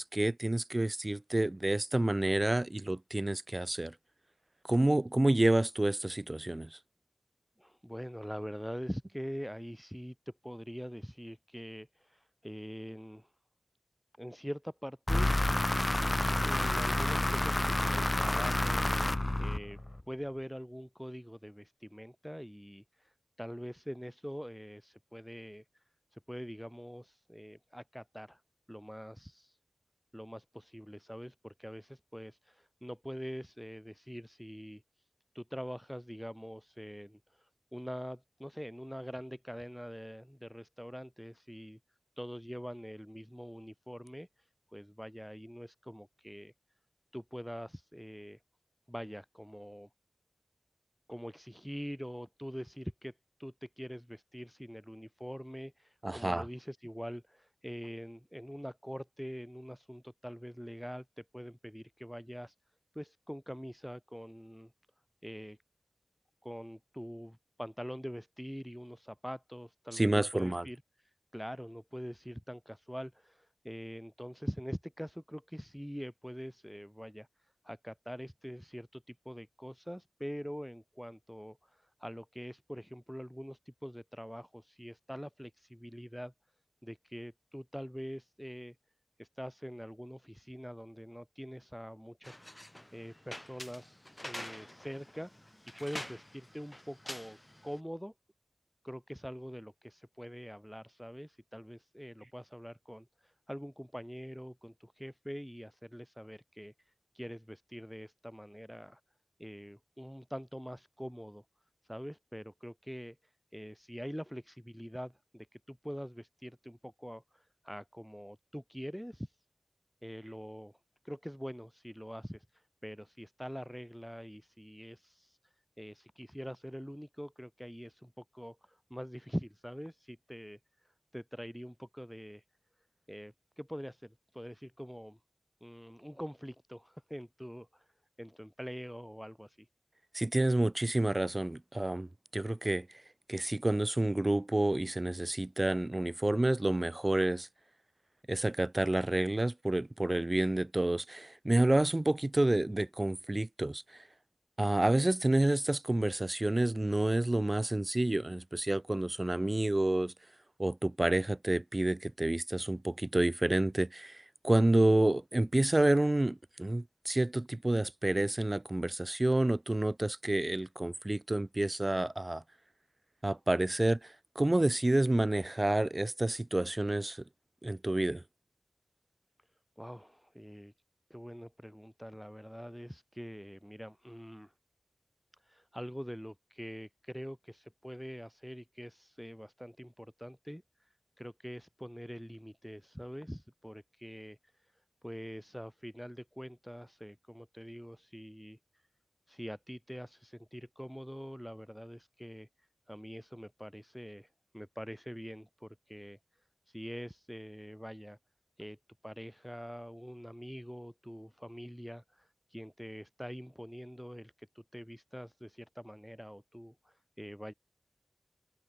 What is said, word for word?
que tienes que vestirte de esta manera y lo tienes que hacer. ¿Cómo cómo llevas tú estas situaciones? Bueno, la verdad es que ahí sí te podría decir que en, en cierta parte, en algunas cosas como el trabajo, eh, puede haber algún código de vestimenta y tal vez en eso eh, se puede, se puede, digamos, eh, acatar lo más, lo más posible, ¿sabes? Porque a veces, pues, no puedes eh, decir si tú trabajas, digamos, en una, no sé, en una grande cadena de, de restaurantes y todos llevan el mismo uniforme, pues vaya, ahí no es como que tú puedas, eh, vaya, como, como exigir o tú decir que tú te quieres vestir sin el uniforme, como lo Ajá. dices, igual en, en una corte, en un asunto tal vez legal, te pueden pedir que vayas pues con camisa, con, eh, con tu pantalón de vestir y unos zapatos, tal Sí, vez no más puedes formal. ir, claro, no puedes ir tan casual. Eh, entonces, en este caso creo que sí eh, puedes, eh, vaya, acatar este cierto tipo de cosas, pero en cuanto a lo que es, por ejemplo, algunos tipos de trabajo, si está la flexibilidad de que tú tal vez eh, estás en alguna oficina donde no tienes a muchas eh, personas eh, cerca, y puedes vestirte un poco cómodo, creo que es algo de lo que se puede hablar, ¿sabes? Y tal vez eh, lo puedas hablar con algún compañero, con tu jefe y hacerle saber que quieres vestir de esta manera eh, un tanto más cómodo, ¿sabes? Pero creo que eh, si hay la flexibilidad de que tú puedas vestirte un poco a, a como tú quieres, eh, lo creo que es bueno si lo haces, pero si está la regla y si es eh, si quisiera ser el único, creo que ahí es un poco más difícil, ¿sabes? Sí te, te traería un poco de, eh, ¿qué podría ser? Podría decir como mm, un conflicto en tu, en tu empleo o algo así. Sí, tienes muchísima razón. Am, yo creo que que sí, cuando es un grupo y se necesitan uniformes, lo mejor es es acatar las reglas por el por el bien de todos. Me hablabas un poquito de de conflictos. Ah, a veces tener estas conversaciones no es lo más sencillo, en especial cuando son amigos o tu pareja te pide que te vistas un poquito diferente. Cuando empieza a haber un, un cierto tipo de aspereza en la conversación o tú notas que el conflicto empieza a, a aparecer, ¿cómo decides manejar estas situaciones en tu vida? Wow, eh, qué buena pregunta. La verdad es que, mira, mm, algo de lo que creo que se puede hacer y que es eh, bastante importante, creo que es poner el límite, ¿sabes? Porque, pues, a final de cuentas, eh, como te digo, si, si a ti te hace sentir cómodo, la verdad es que a mí eso me parece, me parece bien, porque si es, eh, vaya, eh, tu pareja, un amigo, tu familia, quien te está imponiendo el que tú te vistas de cierta manera o tú eh, vayas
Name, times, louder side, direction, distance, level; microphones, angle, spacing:
voice 1, 0.0-3.9 4.7-6.8 56.0-56.4 69.9-70.7 140.1-142.1 142.3-142.9 143.3-147.5 148.3-154.0 154.6-160.1 160.6-172.4 173.2-177.2 177.6-178.2, right 1 dB, 45° right, 0.8 m, -29 dB
voice 2, 7.6-13.3 14.2-15.4 16.4-19.1 19.4-19.8 20.1-25.8 26.1-28.4 28.7-29.6 30.1-34.8 35.3-41.8 42.2-46.5 47.1-48.4 48.9-49.9 51.1-62.5 62.9-64.7 65.2-65.6 66.4-86.3 86.8-88.8 89.2-92.4 92.9-95.5 95.8-97.4 97.6-98.1 98.8-109.0 109.4-111.4 111.8-119.4 120.0-120.8 121.0-132.4 133.1-135.2 135.6-137.9 138.2-139.7 179.8-180.7 181.1-184.5 185.4-198.8 199.3-206.2 206.7-208.2 208.6-208.8 209.0-214.5 214.7-217.5, equal, ahead, 1.5 m, -44 dB
sound 1, 15.1-20.0, left 1 dB, 40° left, 0.3 m, -29 dB
sound 2, 92.2-97.8, left 1 dB, 20° left, 2.0 m, -47 dB
wide cardioid pair, 45°, 0 cm